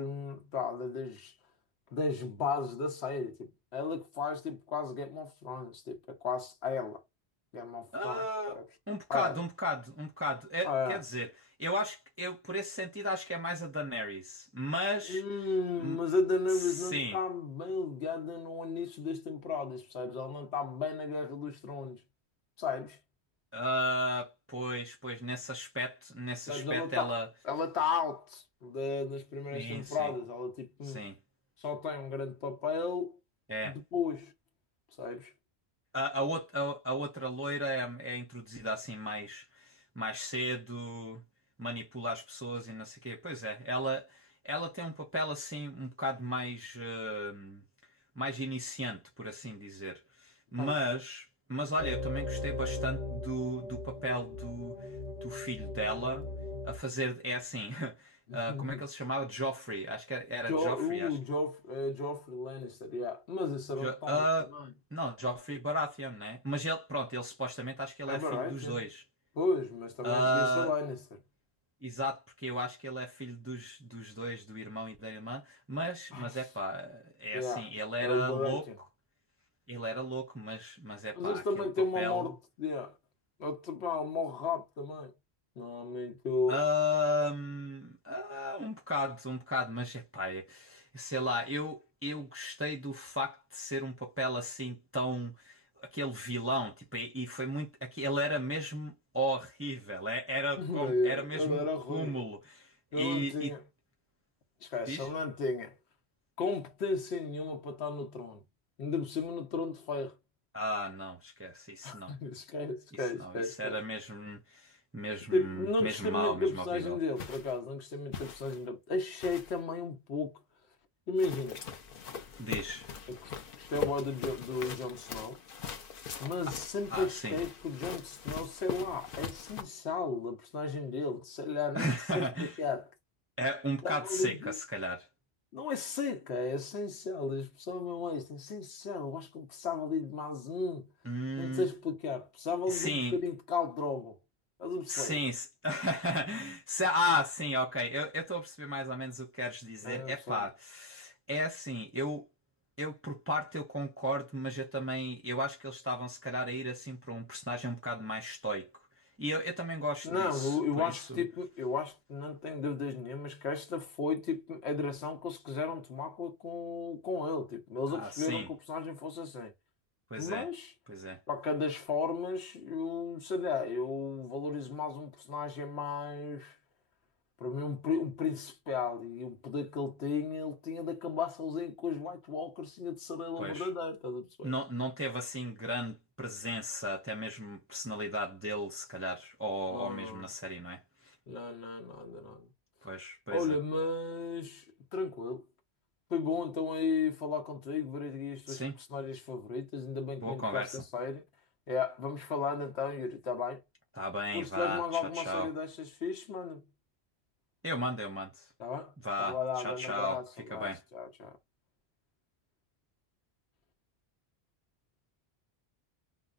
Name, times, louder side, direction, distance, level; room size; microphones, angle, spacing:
voice 1, 0.0-1.3 1.9-7.0 7.5-8.2 8.5-8.7 9.1-9.4 10.6-11.0 15.1-22.0 22.6-23.0 26.5-27.2 27.4-31.0 31.6-33.2 33.6-34.3 35.0-35.3 50.6-50.7 58.3-58.8 60.5-64.2 64.5-64.7 68.1-68.8 69.3-71.2 76.1-76.4 77.3-77.7 78.0-78.8 81.1-83.0 83.4-85.1 85.6-86.6 100.6-102.2 102.9-103.6 104.6-105.7 106.4-108.4 108.8-110.2 111.8-113.8 115.3-120.4 121.1-121.6 123.1-125.4 126.2-132.9 133.8-134.6 135.5-140.9 141.4-144.2 144.6-145.2 149.8-150.5 160.0-169.5 170.2-170.7 171.3-176.5 177.4-184.5 189.7-190.3 191.3-192.5 193.3-194.6 194.9-195.4 196.1-201.2 201.7-203.6 204.3-206.6 208.6-210.2 210.5-211.4, left 4 dB, 80° left, 1.0 m, -34 dB
voice 2, 7.9-8.6 8.9-11.3 11.6-15.2 15.8-16.0 16.7-17.2 23.5-27.3 29.5-30.1 30.8-31.2 33.5-33.8 35.9-41.2 41.6-47.6 48.2-51.2 51.5-54.8 55.2-56.2 56.6-61.1 63.8-64.5 64.9-69.0 70.0-70.7 71.8-78.6 79.7-81.7 81.9-82.3 86.5-102.7 102.9-103.5 104.9-105.1 110.5-112.1 112.9-117.0 122.4-122.9 126.9-127.3 131.7-132.6 133.4-135.1 141.0-141.7 142.7-143.2 144.9-152.2 152.8-158.7 159.2-161.2 167.9-168.5 170.1-170.5 170.9-171.2 183.4-183.7 184.4-191.1 192.8-193.5 198.5-198.8 200.2-200.8 204.0-205.5 207.6-208.5 209.0-209.4 209.6-210.2 210.5-210.8, equal, 20° right, 0.4 m, -35 dB
sound 1, 51.8-56.8, left 2 dB, 40° left, 1.0 m, -38 dB
sound 2, 117.2-117.5 118.1-118.6 119.2-119.6 121.2-129.6, left 7 dB, 60° left, 0.8 m, -41 dB
5.4 x 2.1 x 2.4 m
omnidirectional pair, 1.1 m